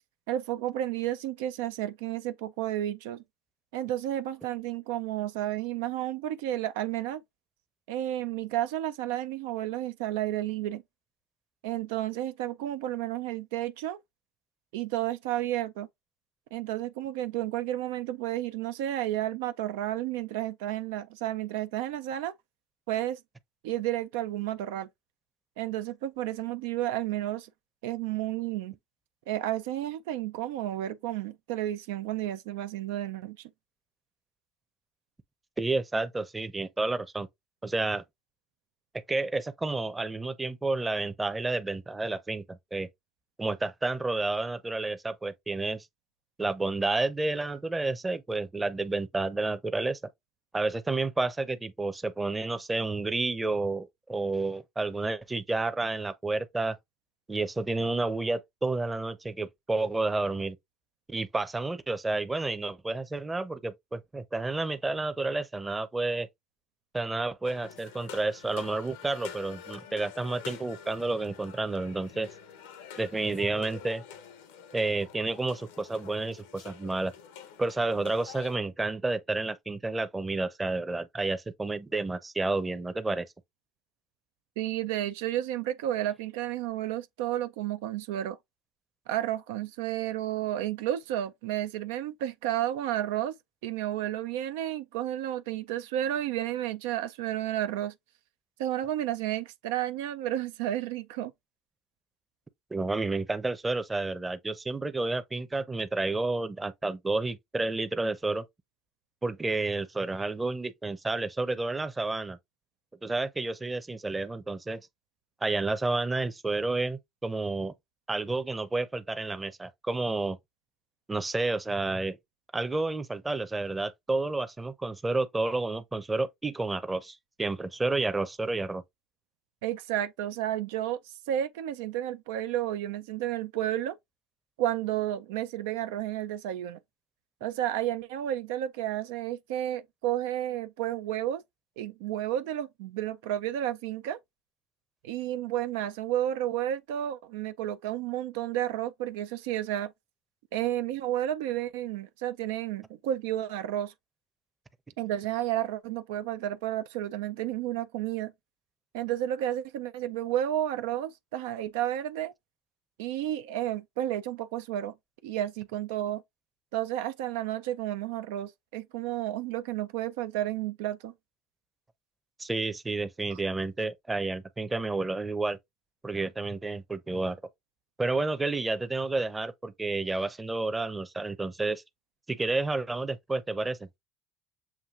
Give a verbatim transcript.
el foco prendido sin que se acerquen ese poco de bichos. Entonces es bastante incómodo, ¿sabes? Y más aún porque la- al menos en mi caso la sala de mis abuelos está al aire libre. Entonces está como por lo menos el techo y todo está abierto. Entonces como que tú en cualquier momento puedes ir, no sé, allá al matorral mientras estás en la, o sea, mientras estás en la sala, puedes ir directo a algún matorral. Entonces, pues por ese motivo, al menos es muy, eh, a veces es hasta incómodo ver con televisión cuando ya se va haciendo de noche. Sí, exacto, sí, tienes toda la razón. O sea, es que esa es como al mismo tiempo la ventaja y la desventaja de la finca, que como estás tan rodeado de naturaleza, pues tienes las bondades de la naturaleza y pues las desventajas de la naturaleza. A veces también pasa que tipo se pone, no sé, un grillo o alguna chicharra en la puerta y eso tiene una bulla toda la noche que poco deja dormir. Y pasa mucho, o sea, y bueno, y no puedes hacer nada porque pues estás en la mitad de la naturaleza, nada puedes sea, nada puedes hacer contra eso. A lo mejor buscarlo, pero te gastas más tiempo buscándolo que encontrándolo. Entonces, definitivamente, eh, tiene como sus cosas buenas y sus cosas malas. Pero, ¿sabes? Otra cosa que me encanta de estar en la finca es la comida. O sea, de verdad, allá se come demasiado bien, ¿no te parece? Sí, de hecho, yo siempre que voy a la finca de mis abuelos, todo lo como con suero. Arroz con suero, e incluso me sirven pescado con arroz y mi abuelo viene y coge la botellita de suero y viene y me echa suero en el arroz. O sea, es una combinación extraña, pero sabe rico. No, a mí me encanta el suero, o sea, de verdad. Yo siempre que voy a finca me traigo hasta dos y tres litros de suero porque el suero es algo indispensable, sobre todo en la sabana. Tú sabes que yo soy de Sincelejo, entonces allá en la sabana el suero es como algo que no puede faltar en la mesa. Es como, no sé, o sea, es algo infaltable, o sea, de verdad, todo lo hacemos con suero, todo lo comemos con suero y con arroz, siempre, suero y arroz, suero y arroz. Exacto, o sea, yo sé que me siento en el pueblo o yo me siento en el pueblo cuando me sirven arroz en el desayuno. O sea, allá mi abuelita lo que hace es que coge pues huevos y huevos de los, de los propios de la finca y pues me hace un huevo revuelto, me coloca un montón de arroz porque eso sí, o sea, eh, mis abuelos viven, o sea, tienen un cultivo de arroz. Entonces allá el arroz no puede faltar para absolutamente ninguna comida. Entonces lo que hace es que me sirve huevo, arroz, tajadita verde y eh, pues le echo un poco de suero y así con todo. Entonces hasta en la noche comemos arroz. Es como lo que no puede faltar en un plato. Sí, sí, definitivamente, allá en la finca de mis abuelos es igual, porque ellos también tienen cultivo de arroz. Pero bueno, Kelly, ya te tengo que dejar porque ya va siendo hora de almorzar, entonces, si quieres hablamos después, ¿te parece?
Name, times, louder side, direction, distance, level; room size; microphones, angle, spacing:
voice 1, 0.3-3.2 3.7-7.2 7.9-10.8 11.6-14.0 14.7-15.9 16.5-22.3 22.9-23.2 23.6-24.9 25.6-27.5 27.8-28.7 29.3-33.5 84.6-88.4 89.1-93.3 93.6-97.9 98.6-101.3 129.6-134.0 134.6-136.8 137.4-141.4 141.8-144.2 145.0-149.9 150.5-153.9 155.0-158.3 158.9-162.3 163.0-164.9 165.2-166.2 166.7-171.1 173.3-173.4, right 12 dB, 85° right, 0.3 m, -31 dB
voice 2, 35.6-37.3 37.6-38.0 39.1-42.9 43.4-45.9 46.4-50.0 50.5-56.8 57.3-60.6 61.1-66.3 66.9-72.3 73.0-74.0 74.7-77.1 77.6-83.3 102.7-108.4 109.2-112.4 113.0-114.8 115.4-117.7 118.1-120.4 121.1-122.2 122.5-128.8 172.4-175.6 176.0-177.4 178.0-181.8 182.3-183.9, right 3 dB, 15° right, 0.6 m, -30 dB
sound 1, 67.4-78.6, left 8 dB, 90° left, 0.8 m, -47 dB
7.2 x 2.6 x 2.4 m
supercardioid pair, 90°, 0 cm